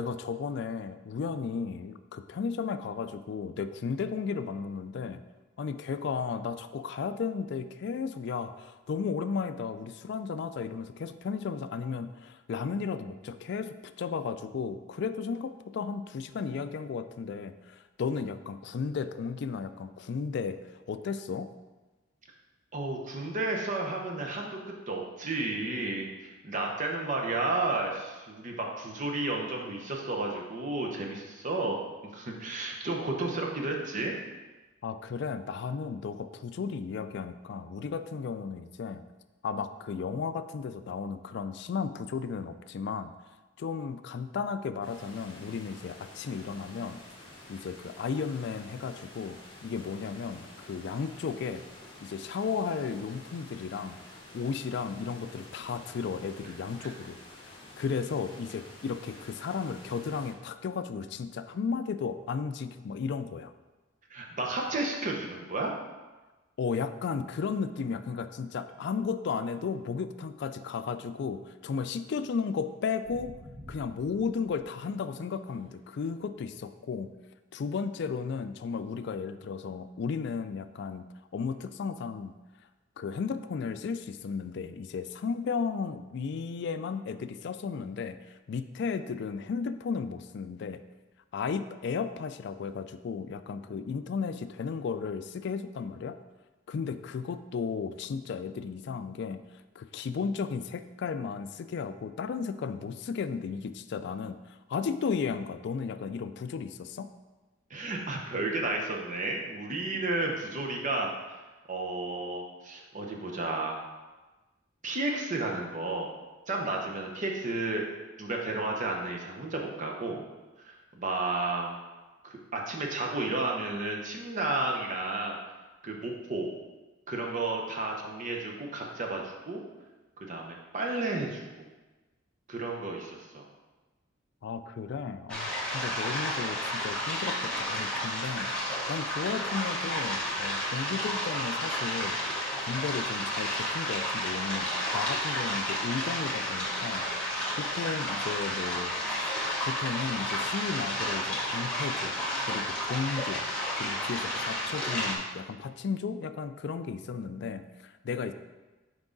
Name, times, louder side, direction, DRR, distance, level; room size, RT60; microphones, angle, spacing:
voice 1, 0.0-5.2 5.6-21.5 34.8-39.0 39.4-43.1 43.6-47.0 47.5-49.4 49.6-51.6 52.0-54.0 54.3-57.5 57.8-63.5 66.6-73.4 73.7-77.1 77.5-81.1 81.3-82.3 83.0-90.8 91.3-96.2 96.7-99.4 99.8-107.1 134.4-138.5 138.9-148.9 149.6-153.4 153.8-158.3, left 5 dB, 60° left, 11 dB, 0.3 m, -34 dB
voice 2, 22.7-24.6 24.9-31.8 32.1-34.1 56.8-56.9 64.1-65.7 107.7-111.1 111.7-113.8 114.8-116.1 116.5-117.8 118.2-120.2 120.6-121.7 122.2-125.4 125.8-126.5 127.1-129.6 130.2-131.7 132.5-133.4, right 2 dB, 40° right, 0 dB, 0.9 m, -32 dB
sound 1, 44.8-60.3, left 1 dB, 25° left, 1.1 m, -50 dB
sound 2, 73.0-74.6 75.5-75.7 81.5-81.6, equal, 20° right, 1.3 m, -49 dB
sound 3, 135.3-155.2, left 1 dB, 5° left, 1.2 m, -31 dB
5.9 x 4.8 x 3.9 m, 1.2 s
head